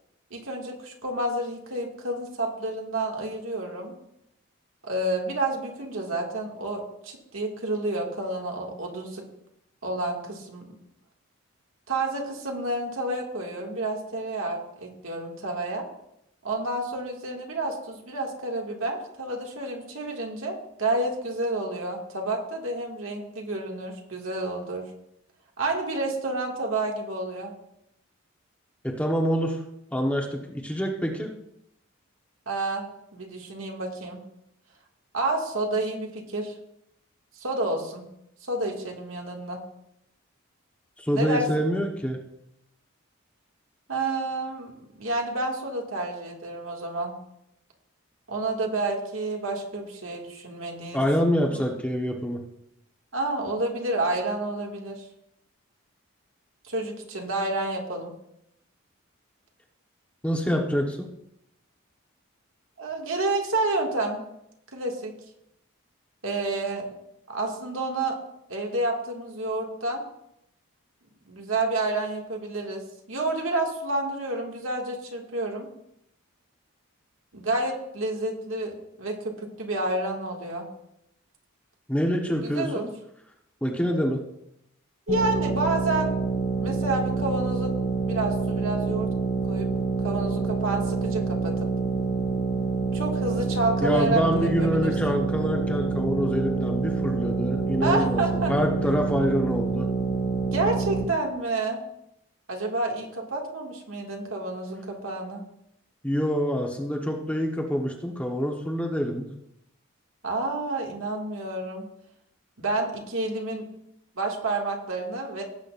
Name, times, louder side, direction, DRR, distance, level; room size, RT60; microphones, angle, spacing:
voice 1, 0.3-3.9 4.8-9.2 9.8-10.7 11.9-15.9 16.4-24.9 25.6-27.5 32.5-32.8 33.1-34.2 35.1-36.5 37.4-38.0 38.5-39.6 41.1-41.5 43.9-47.1 48.3-51.0 51.5-51.6 53.1-55.0 56.7-58.1 62.8-64.2 64.7-65.1 66.2-66.9 67.3-68.2 68.5-70.0 71.3-75.7 77.3-80.7 82.4-82.9 85.1-86.1 86.5-87.7 88.0-89.1 89.5-89.7 90.0-91.5 92.9-95.2 97.8-98.5 100.5-101.8 102.5-105.4 110.2-111.9 112.6-113.7 114.1-115.4, right 2 dB, 70° right, 0 dB, 2.1 m, -29 dB
voice 2, 28.8-29.6 29.9-31.3 41.0-42.2 50.9-52.4 60.2-61.0 81.9-82.9 83.6-84.2 93.8-99.9 106.0-109.4, equal, 5° left, 0 dB, 1.1 m, -26 dB
sound 1, 85.1-101.0, right 3 dB, 40° left, 1.6 m, -27 dB
18.0 x 8.6 x 2.6 m, 0.79 s
head